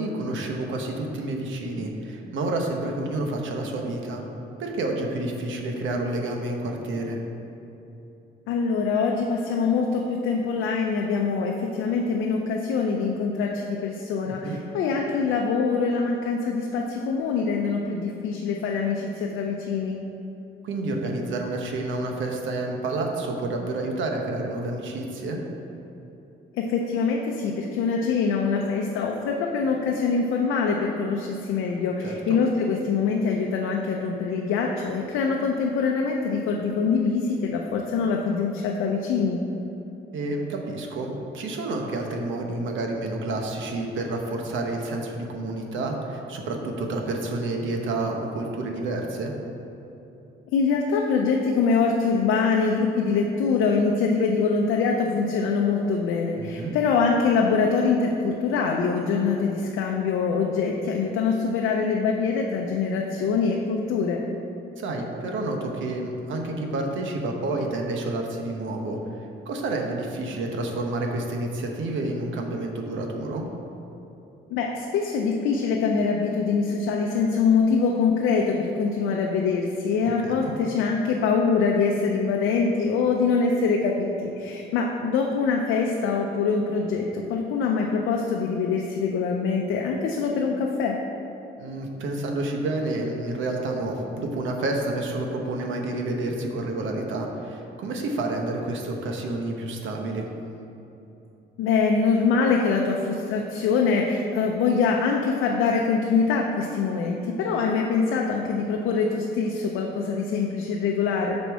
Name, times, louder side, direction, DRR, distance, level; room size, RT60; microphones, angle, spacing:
voice 1, 0.0-4.2 4.6-7.2 14.3-14.6 20.6-25.4 32.0-32.4 40.1-49.3 56.4-56.7 64.8-69.0 69.5-73.4 80.2-80.5 91.6-100.3, right 2 dB, 75° right, 2 dB, 0.9 m, -29 dB
voice 2, 8.5-20.0 26.6-39.4 50.5-64.2 74.5-91.0 101.6-111.4, left 5 dB, 90° left, 0 dB, 0.6 m, -24 dB
5.2 x 4.5 x 6.2 m, 3.0 s
cardioid pair, 90°, 20 cm